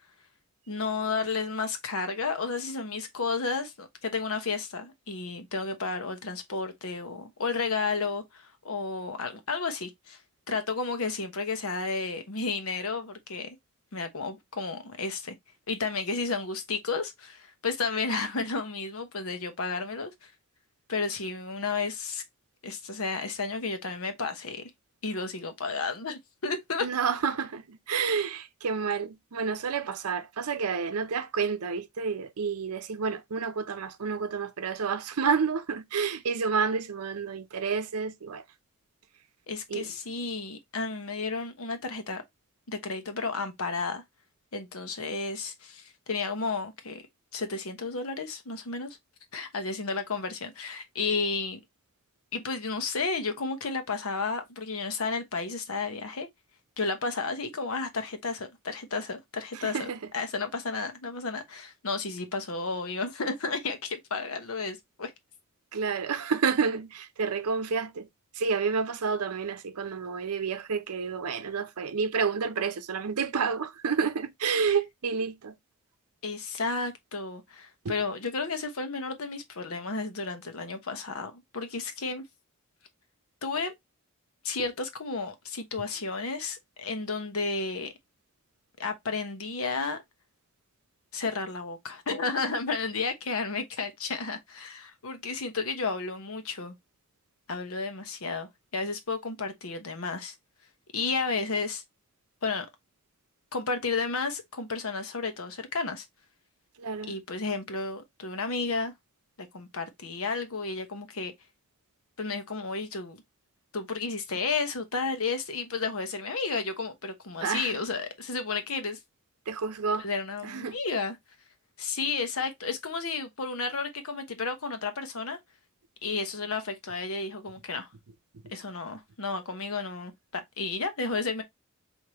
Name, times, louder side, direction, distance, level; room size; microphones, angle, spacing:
voice 1, 0.7-10.2 10.5-13.6 13.9-15.3 15.7-20.3 20.9-22.2 22.6-24.6 25.0-26.9 39.5-42.2 42.7-44.0 44.5-47.0 47.3-49.0 49.3-51.6 52.3-56.3 56.8-65.1 74.7-74.8 76.2-82.2 83.4-83.7 84.4-87.9 88.8-90.0 91.1-96.7 97.5-100.3 100.9-101.8 102.4-102.7 103.5-106.0 107.1-108.9 109.4-111.3 112.2-113.2 113.7-119.0 120.0-121.2 121.8-125.4 126.0-127.9 128.5-131.4, left 4 dB, 75° left, 0.9 m, -32 dB
voice 2, 26.8-38.4 39.7-39.9 59.5-60.0 65.7-68.1 68.3-75.5 77.8-77.9 106.8-107.1 117.4-117.8 119.5-120.1 120.4-120.8, right 5 dB, 90° right, 0.6 m, -29 dB
4.8 x 2.8 x 2.9 m
head